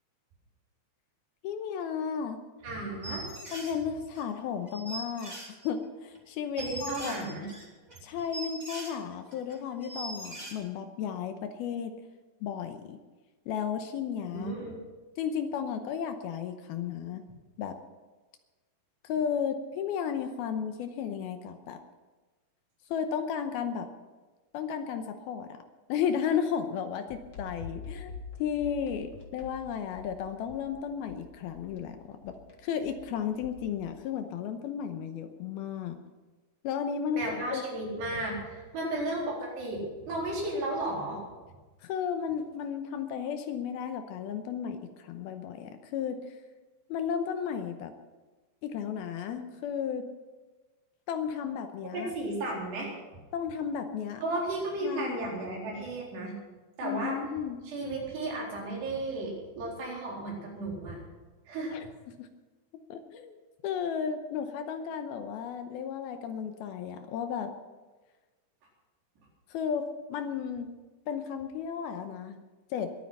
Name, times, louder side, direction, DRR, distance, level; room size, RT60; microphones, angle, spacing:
voice 1, 1.4-2.4 3.5-5.4 5.6-7.2 8.0-11.9 12.4-13.0 13.5-14.5 15.2-17.2 17.6-17.8 19.0-21.8 22.9-23.9 24.5-25.6 25.9-28.1 28.4-36.0 36.6-37.2 37.5-37.6 38.8-39.0 41.8-46.4 46.9-47.9 48.6-50.1 51.1-52.1 53.3-54.2 54.8-55.3 56.8-57.6 61.7-62.3 62.9-63.4 63.6-67.5 69.5-70.7 71.1-72.4 72.7-72.9, left 7 dB, 75° left, 7 dB, 2.5 m, -34 dB
voice 2, 2.6-3.3 6.6-7.5 14.3-14.8 37.1-41.2 51.9-52.9 54.2-56.3 56.8-57.2 57.6-61.0 61.5-61.8, right 2 dB, 75° right, -3 dB, 6.2 m, -34 dB
sound 1, 3.0-3.7 4.1-4.2 4.7-5.8 6.1-6.2 6.6-8.9 9.3-9.5 9.8-10.5, right 2 dB, 10° right, 2.3 m, -41 dB
sound 2, 27.1-33.9, left 5 dB, 50° left, 2.0 m, -46 dB
21.5 x 9.4 x 5.6 m, 1.3 s
omnidirectional pair, 4.9 m